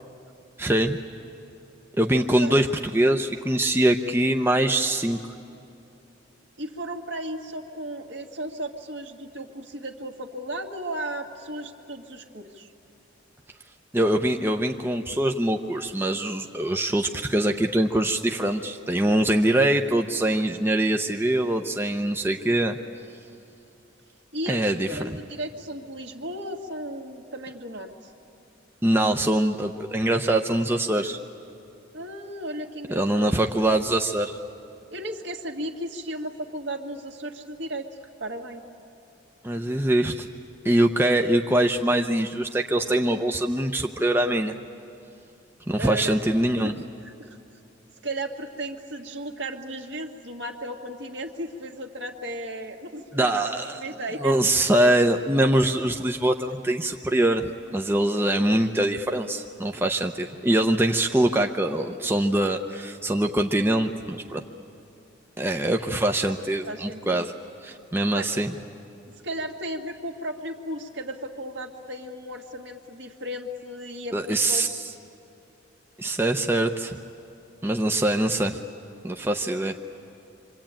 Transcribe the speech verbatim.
Sim. Eu vim com dois portugueses e conheci aqui mais cinco. E foram para aí só com... São só pessoas do teu curso e da tua faculdade ou há pessoas de todos os cursos? Eu, eu, vim, eu vim com pessoas do meu curso, mas os, os outros portugueses aqui estão em cursos diferentes. Tem uns em Direito, outros em Engenharia Civil, outros em não sei o quê. E é diferente. Os de Direito são de Lisboa ou são também do Norte? Não, são, engraçado, são dos Açores. Ah, olha que engraçado. Eu não na faculdade dos Açores. Eu nem sequer sabia que existia uma faculdade nos Açores de Direito, repara bem. Mas existe. E o que, é, e o que eu acho mais injusto é que eles têm uma bolsa muito superior à minha. Não faz sentido nenhum. Se calhar porque tem que se deslocar duas vezes, uma até ao continente e depois outra até... Dá, não sei, mesmo os, os de Lisboa também têm superior, mas eles é muita diferença, não faz sentido. E eles não têm que se deslocar, que são, de, são do continente, mas pronto. É, é o que faz sentido, faz um sentido. Bocado, mesmo assim. Se calhar tem a ver com o próprio curso, cada faculdade tem um orçamento diferente e é isso, isso é certo, mas não sei, não sei, não faço ideia.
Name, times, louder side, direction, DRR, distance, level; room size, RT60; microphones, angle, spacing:
voice 1, 0.6-1.0 2.0-2.7 2.9-5.2 13.9-22.8 24.5-25.2 28.8-31.2 32.9-34.4 39.4-40.3 40.6-44.6 45.7-46.7 53.1-53.7 54.2-64.4 65.4-67.3 67.6-68.5 74.1-74.7 76.0-77.0 77.6-78.6 79.0-79.7, right 1 dB, 10° right, 4 dB, 0.7 m, -23 dB
voice 2, 6.6-12.7 24.3-28.1 31.9-33.3 34.9-38.6 45.8-46.2 47.0-47.4 48.0-54.4 66.2-66.3 66.7-67.3 68.1-68.3 69.1-74.7, right 1 dB, 65° right, 3 dB, 1.9 m, -35 dB
27.0 x 25.0 x 8.9 m, 2.7 s
head